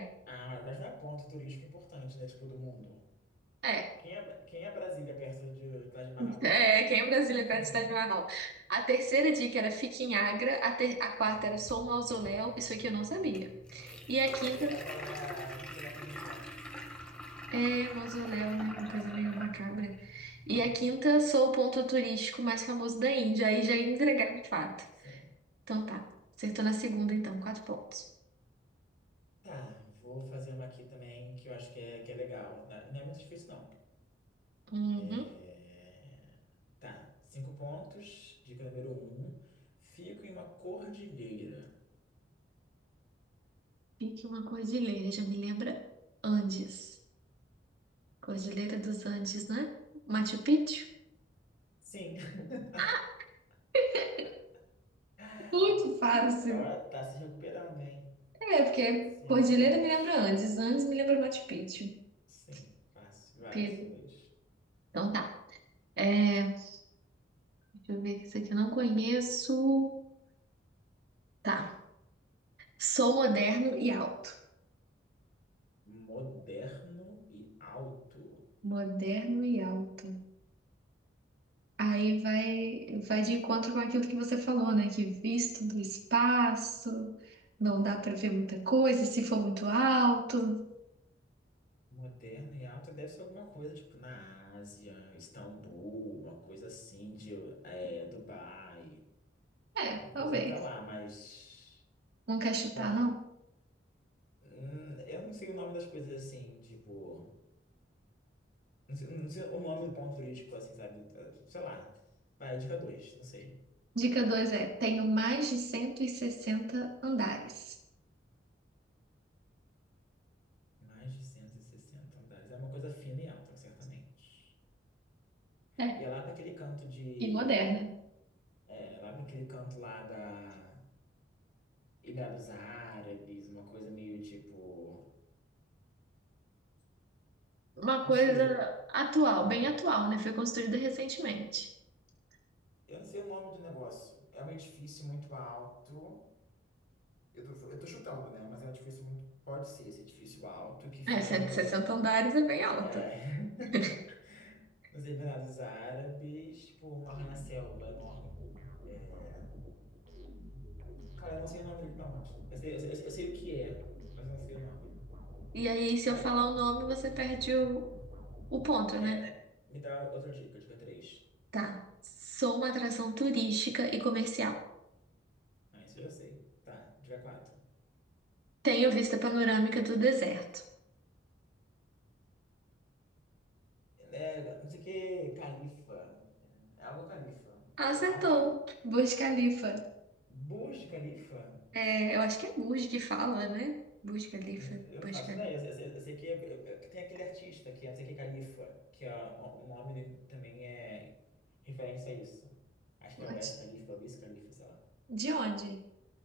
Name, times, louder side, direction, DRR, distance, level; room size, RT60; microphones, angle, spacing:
voice 1, 0.3-3.1 4.0-6.4 7.5-7.9 14.3-16.5 20.5-20.9 25.0-25.3 29.4-33.7 35.0-36.3 36.8-39.4 39.8-41.7 51.9-52.9 55.2-55.6 56.5-58.1 59.2-60.1 62.3-64.3 75.9-78.4 91.9-99.0 100.0-101.8 102.7-103.1 104.4-107.4 108.9-111.9 112.4-113.6 120.8-124.5 125.9-127.8 128.7-130.8 132.0-135.1 138.0-138.5 139.4-139.7 142.9-146.2 147.3-151.8 152.8-153.9 154.2-154.6 154.9-158.4 158.8-159.5 161.2-163.8 164.2-164.9 166.1-166.3 169.0-169.3 169.7-171.2 175.7-177.7 184.0-188.3 190.3-191.6 194.6-201.1 201.6-202.6 203.0-204.8, left 1 dB, 50° left, 0 dB, 6.8 m, -44 dB
voice 2, 6.2-14.8 17.5-25.2 25.7-26.1 26.4-28.0 34.7-35.3 44.0-45.8 46.2-46.9 48.3-49.7 50.1-50.9 52.8-53.0 53.7-54.3 55.5-56.7 58.4-61.9 63.5-63.9 64.9-65.6 66.0-66.8 67.9-70.0 71.4-71.7 72.8-74.3 78.6-80.2 81.8-87.1 87.6-90.6 99.8-100.5 102.3-103.1 114.0-117.8 125.8-126.0 127.2-127.9 137.8-141.7 151.1-153.0 153.7-153.9 165.5-167.9 168.5-169.2 171.5-171.8 172.2-174.6 178.6-180.6 187.8-188.6 188.8-189.8 191.7-195.4 203.3-203.5 205.1-205.8, right 2 dB, 60° right, 2 dB, 1.7 m, -31 dB
sound 1, 11.3-20.8, equal, 5° left, 2.4 m, -46 dB
sound 2, 157.1-169.3, equal, 45° right, 3.2 m, -49 dB
24.0 x 14.0 x 3.0 m, 0.82 s
head